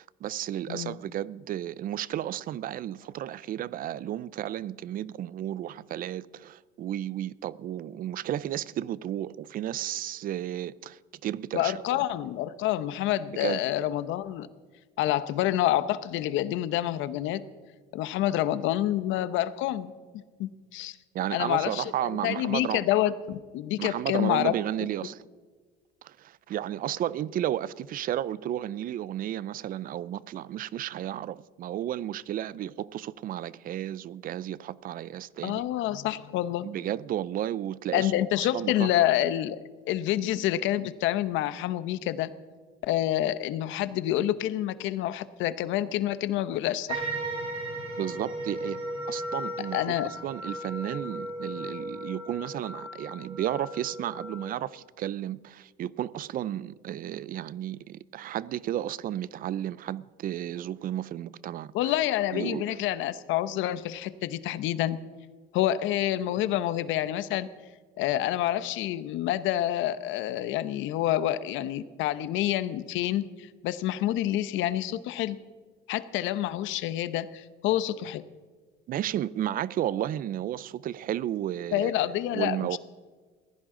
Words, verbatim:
بس للأسف مم. بجد المشكلة أصلا بقى الفترة الأخيرة بقى لهم فعلا كمية جمهور وحفلات وي وي طب والمشكلة في ناس كتير بتروح وفي ناس آه، كتير بتعشقهم وارقام ارقام محمد بجد. آه، رمضان، على اعتبار انه اعتقد اللي بيقدمه ده مهرجانات. محمد رمضان بارقام. يعني انا ما أنا اعرفش صراحة مع تاني محمد بيكا رم... دوت بيكا محمد بكام، ما رمضان ده اعرفش. بيغني ليه أصلا؟ يعني اصلا انت لو وقفتيه في الشارع وقلت له غني لي اغنيه مثلا او مطلع مش مش هيعرف. ما هو المشكله بيحطوا صوتهم على جهاز والجهاز يتحط على جهاز تاني اه صح والله. بجد والله، وتلاقي انت الصوت انت اصلا شفت ال مكهرب. ال الفيديوز اللي كانت بتتعمل مع حمو بيكا ده؟ آه انه حد بيقول له كلمه كلمه، وحتى كمان كلمه كلمه ما بيقولهاش صح. بالظبط. إيه، اصلا المفروض انا اصلا الفنان ال- ال- يكون مثلا ع- يعني بيعرف يسمع قبل ما يعرف يتكلم. يكون اصلا آه، يعني حد كده اصلا متعلم، حد ذو قيمه في المجتمع. والله انا بيني يقول وبينك، لا انا اسفه عذرا في الحته دي تحديدا. هو هي الموهبه موهبه، يعني مثلا آه، انا ما اعرفش مدى آه، يعني هو و- يعني تعليميا فين، بس محمود الليثي يعني صوته حلو، حتى لو معهوش شهاده هو صوته حلو. ماشي معاكي والله ان هو الصوت الحلو فهي و- القضيه لا مش والمو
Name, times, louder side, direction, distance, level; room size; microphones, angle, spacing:
voice 1, 0.0-12.0 13.3-13.6 21.1-22.8 23.8-25.2 26.0-35.6 36.6-38.1 38.4-38.9 48.0-48.8 49.1-49.9 50.2-61.9 62.3-62.8 78.9-81.9 82.3-82.8, right 12 dB, 45° right, 0.5 m, -33 dB
voice 2, 11.5-14.5 15.0-17.4 17.9-21.0 21.3-24.6 35.4-36.7 37.9-39.6 39.9-42.3 42.8-47.1 49.7-50.1 61.7-65.0 65.5-67.5 68.0-75.4 75.9-78.2 81.7-82.8, left 13 dB, 65° left, 0.8 m, -28 dB
sound 1, 46.9-54.5, right 1 dB, 25° right, 3.7 m, -36 dB
22.0 x 15.5 x 3.8 m
cardioid pair, 135°, 21 cm